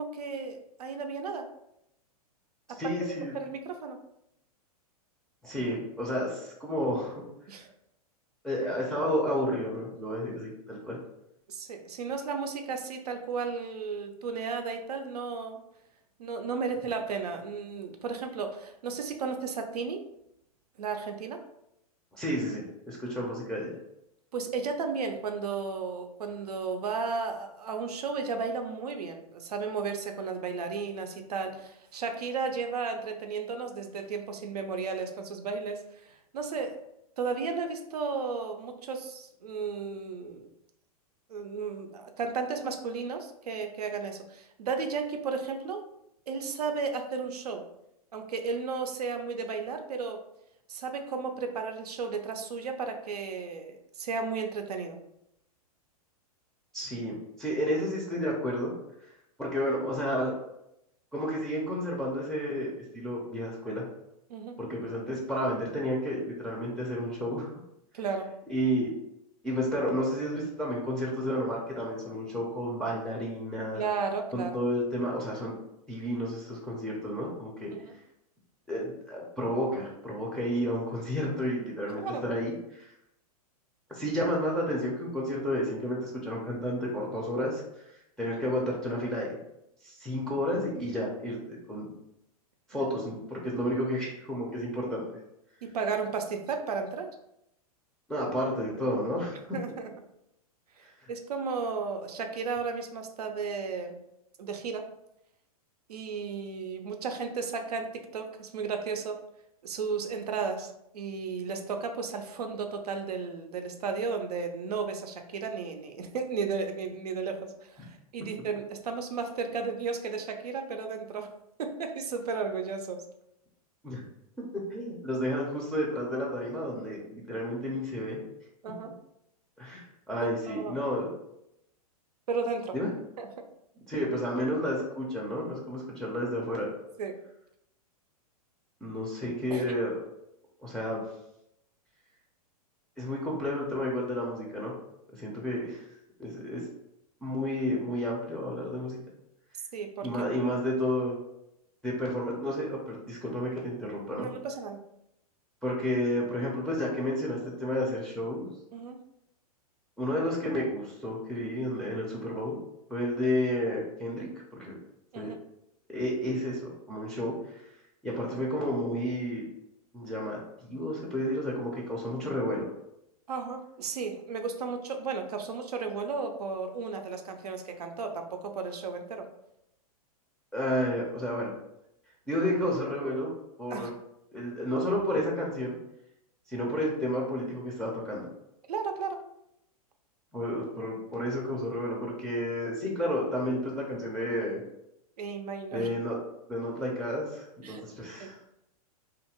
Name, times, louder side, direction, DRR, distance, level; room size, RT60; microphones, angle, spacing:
voice 1, 0.0-1.5 2.7-2.9 3.3-4.0 7.5-7.7 11.5-15.6 16.2-20.0 20.8-21.4 24.3-36.8 37.2-40.5 41.3-45.8 46.3-47.7 48.1-50.2 50.7-55.0 64.3-64.6 67.9-68.3 73.8-74.6 77.7-78.0 81.9-82.2 92.8-92.9 95.6-97.2 99.5-99.9 100.8-104.0 104.4-104.9 105.9-109.2 109.6-121.3 121.6-123.0 128.6-128.9 130.2-130.8 132.3-132.8 133.2-133.3 137.0-137.2 139.5-139.8 149.7-150.1 150.4-150.5 154.2-154.8 158.7-159.0 165.1-165.4 173.3-179.3 183.7-183.9 188.7-189.2 195.2-195.9 197.6-197.8 198.2-198.3, right 5 dB, 80° right, 5 dB, 0.5 m, -34 dB
voice 2, 2.8-3.4 5.4-7.1 8.4-11.0 22.1-23.7 56.7-58.7 59.0-59.1 59.4-60.3 61.1-63.8 64.6-67.5 68.5-68.9 69.4-73.8 74.3-75.5 75.9-77.7 78.7-82.9 83.9-87.8 88.2-89.4 89.8-91.9 92.7-95.1 98.1-99.3 101.0-101.1 123.8-124.0 124.7-128.2 129.6-131.1 132.7-132.9 133.9-136.7 138.8-140.0 140.6-141.0 143.0-144.7 145.1-145.8 146.2-146.6 147.2-149.0 150.0-151.2 151.8-154.3 155.6-158.5 160.0-162.6 162.9-164.3 164.5-164.8 165.2-165.3 165.9-167.6 168.0-169.4 169.9-172.6 180.5-181.5 182.3-183.3 183.6-183.9 184.3-185.7 186.5-188.2 190.3-194.6 195.7-196.2 196.5-198.3, equal, ahead, -5 dB, 0.5 m, -31 dB
2.6 x 2.4 x 2.9 m, 0.81 s
hypercardioid pair, 115°, 20 cm